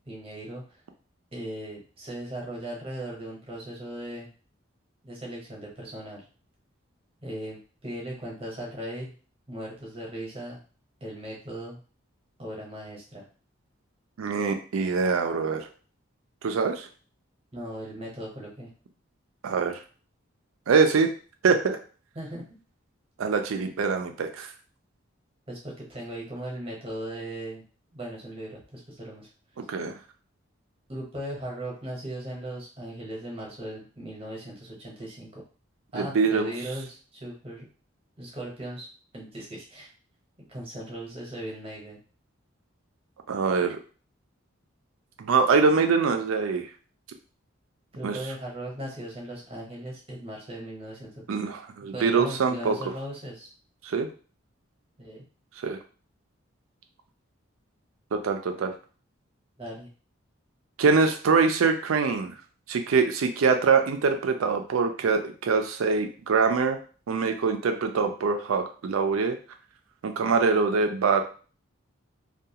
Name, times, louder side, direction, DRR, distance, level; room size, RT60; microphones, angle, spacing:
voice 1, 0.0-0.6 1.3-4.3 5.0-6.2 7.2-9.1 9.5-10.6 11.0-11.8 12.4-13.2 17.5-18.7 22.1-22.6 25.5-27.6 27.9-29.3 30.9-35.4 35.9-37.7 38.2-38.9 39.1-39.9 40.5-42.0 47.9-51.4 51.9-53.5 55.0-55.2 59.6-59.9, right 1 dB, 25° right, -3 dB, 0.8 m, -38 dB
voice 2, 14.2-15.7 16.4-16.9 19.4-19.8 20.7-21.1 21.4-21.8 23.2-24.5 29.6-30.0 35.9-36.5 43.3-43.8 45.2-46.7 48.0-48.2 51.3-52.8 53.8-54.1 55.6-55.8 58.1-58.7 60.8-62.3 62.7-66.8 67.1-69.4 70.0-71.2, right 5 dB, 80° right, 6 dB, 0.4 m, -24 dB
2.3 x 2.3 x 2.8 m, 0.39 s
head